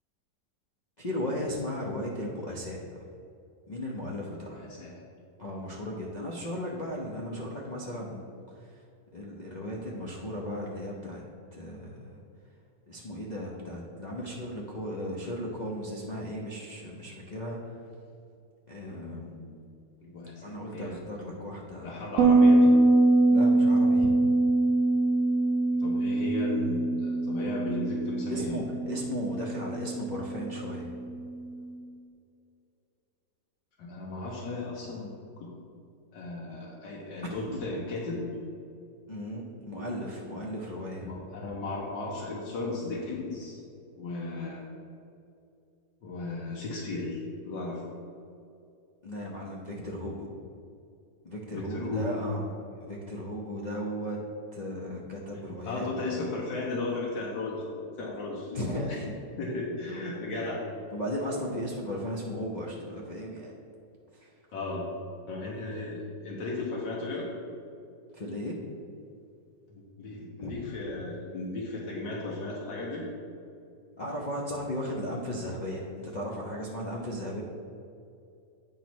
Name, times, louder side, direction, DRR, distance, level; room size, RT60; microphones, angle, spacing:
voice 1, 1.0-3.0 3.7-4.6 5.4-8.2 8.5-8.8 9.1-11.2 11.5-12.2 12.9-17.7 18.7-19.3 20.4-22.1 23.3-24.1 28.3-30.9 37.2-37.4 39.1-41.1 49.0-50.3 51.2-52.4 52.8-54.2 54.5-55.9 58.5-59.0 59.9-60.2 60.9-63.6 64.1-64.3 68.1-68.6 70.4-70.5 74.0-77.4, equal, 65° left, -3 dB, 0.4 m, -36 dB
voice 2, 4.6-4.9 9.7-9.9 18.8-19.6 20.0-21.4 21.8-22.7 25.8-28.6 33.8-35.5 36.1-38.3 41.0-43.6 44.0-44.6 46.0-47.2 47.4-47.8 51.5-52.1 55.6-59.0 59.4-60.6 64.5-64.8 65.3-67.3 69.7-73.1, left 2 dB, 90° left, -4 dB, 1.7 m, -35 dB
Bass guitar, 22.2-31.5, right 2 dB, 60° right, 0.9 m, -24 dB
9.1 x 3.1 x 6.0 m, 2.5 s
omnidirectional pair, 1.9 m